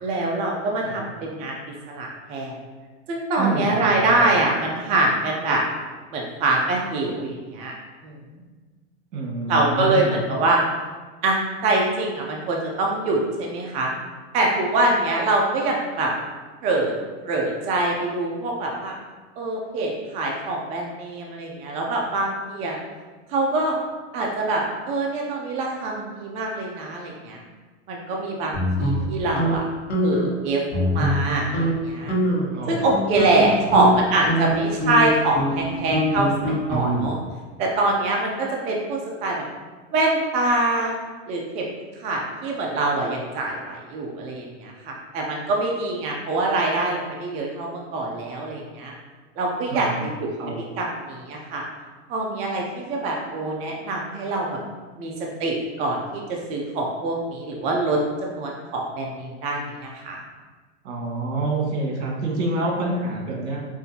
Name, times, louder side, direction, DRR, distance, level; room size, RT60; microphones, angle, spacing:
voice 1, 0.0-1.6 1.9-2.5 3.1-5.6 6.1-7.7 8.0-8.2 9.5-10.6 11.2-13.9 14.3-16.1 16.6-16.9 17.2-19.0 19.4-22.8 23.3-23.8 24.1-27.4 27.9-29.6 30.0-32.2 32.7-37.2 37.6-39.5 39.9-40.9 41.3-48.9 49.4-50.3 50.8-51.6 52.1-54.6 55.0-55.1 55.4-60.2, right 2 dB, 20° right, -1 dB, 0.3 m, -24 dB
voice 2, 3.4-4.2 9.1-10.2 32.5-33.7 49.7-50.5 60.8-63.6, right 2 dB, 65° right, -2 dB, 1.4 m, -28 dB
sound 1, 28.5-29.6 29.9-30.3 30.7-31.3 31.5-31.7 32.1-32.5 32.9-37.3, equal, 30° left, 1.2 m, -23 dB
5.4 x 2.5 x 2.7 m, 1.3 s
hypercardioid pair, 130°, 36 cm